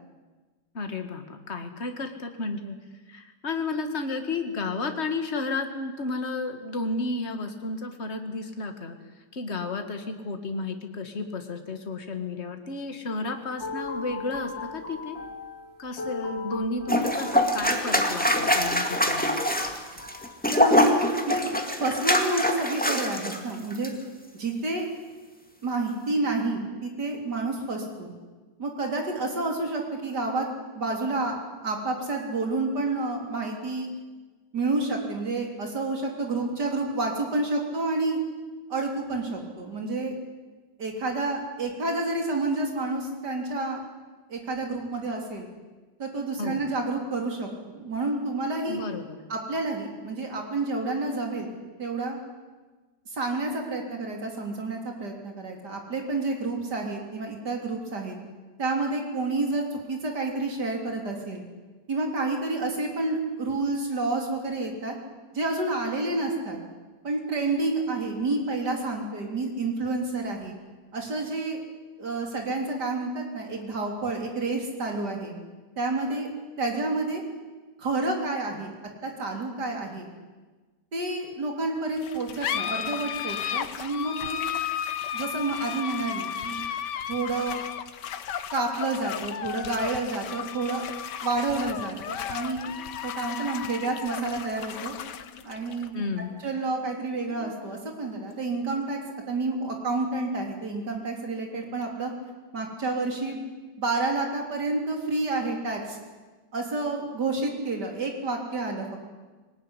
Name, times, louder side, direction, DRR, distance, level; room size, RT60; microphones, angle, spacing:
voice 1, 0.7-2.8 3.1-9.0 9.3-15.2 15.8-19.3 46.4-46.6 48.7-49.2 95.9-96.3, left 3 dB, 40° left, 6 dB, 2.1 m, -32 dB
sound 1, 13.4-20.3, left 4 dB, 90° left, 3.7 m, -38 dB
sound 2, 16.9-23.4 23.7-23.9, equal, 5° left, 2.0 m, -24 dB
voice 2, 20.5-21.4 21.8-23.9 24.3-24.9 25.6-28.1 28.6-30.5 30.7-31.4 31.6-33.9 34.5-38.2 38.7-40.1 40.8-43.8 44.3-45.5 46.0-48.8 49.3-51.5 51.8-52.2 53.1-58.2 58.6-61.4 61.9-65.0 65.3-66.6 67.0-70.5 70.9-71.6 72.0-75.3 75.8-76.3 76.6-77.2 77.8-78.7 79.0-80.1 80.9-84.4 85.1-86.6 87.1-87.6 88.5-90.9 91.2-92.7 93.0-94.9 95.4-96.0 96.4-99.0 99.3-102.1 102.5-103.4 103.8-106.0 106.5-108.9, right 2 dB, 65° right, 2 dB, 4.1 m, -29 dB
sound 3, 82.0-99.0, left 9 dB, 75° left, 1.6 m, -34 dB
21.5 x 19.0 x 9.9 m, 1.3 s
omnidirectional pair, 1.9 m